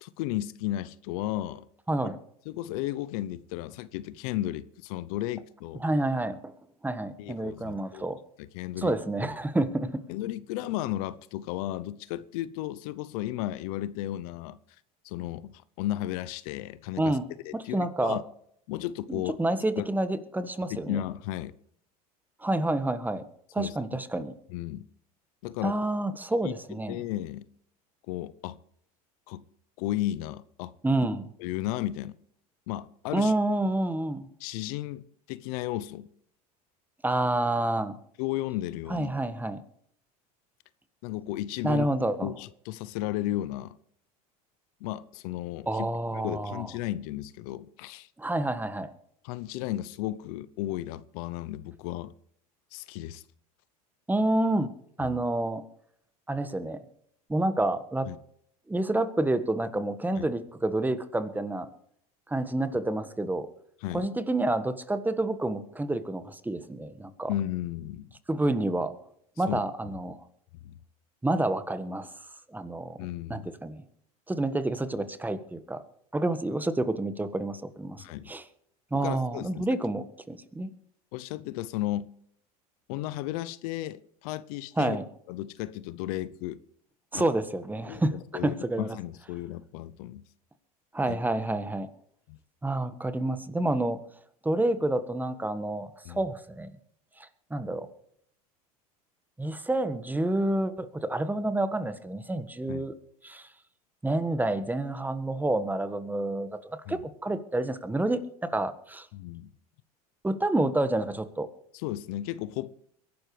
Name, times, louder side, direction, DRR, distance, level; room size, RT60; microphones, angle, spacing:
voice 1, 0.0-1.7 2.5-5.8 7.2-8.1 8.4-9.3 10.1-14.6 15.0-17.2 17.4-18.2 18.7-19.4 19.8-19.9 20.7-21.5 23.6-23.7 24.5-24.9 25.4-25.8 26.4-26.5 26.9-27.5 28.1-28.6 29.3-29.4 29.8-30.7 31.4-32.1 32.7-33.3 34.4-36.1 38.2-39.1 41.0-41.9 42.2-43.8 44.8-48.1 49.2-52.1 52.7-53.2 55.0-55.2 58.1-58.2 60.2-60.3 63.8-64.1 67.3-68.1 69.5-69.6 70.6-70.8 73.0-73.5 78.0-78.3 78.9-79.7 81.1-82.1 82.9-85.0 85.3-86.6 87.2-87.3 87.9-90.2 91.1-91.2 92.3-92.4 96.0-96.2 102.7-102.9 106.9-107.0 109.1-109.5 111.7-112.8, left 14 dB, 70° left, 17 dB, 0.7 m, -34 dB
voice 2, 1.9-2.2 5.8-6.5 6.8-8.2 8.8-10.0 17.0-17.3 17.5-18.2 19.1-21.0 22.4-23.2 23.5-24.3 25.6-27.0 30.8-31.3 33.1-34.3 37.0-38.0 38.9-39.6 41.6-42.3 45.7-46.7 48.2-48.9 54.1-54.7 55.0-55.6 56.3-56.8 57.3-58.1 58.7-61.7 62.3-63.5 63.9-67.3 68.3-69.0 69.4-70.2 71.2-72.1 72.5-73.0 73.3-73.8 74.3-75.8 76.1-78.4 78.9-80.7 84.8-85.0 87.1-88.1 88.4-89.0 90.9-91.9 92.6-94.0 94.4-96.7 97.2-97.9 99.4-102.9 103.2-103.5 104.0-106.6 106.9-109.1 110.2-111.5, right 2 dB, 10° right, 12 dB, 1.5 m, -28 dB
22.5 x 12.0 x 3.3 m, 0.68 s
hypercardioid pair, 95°, 20 cm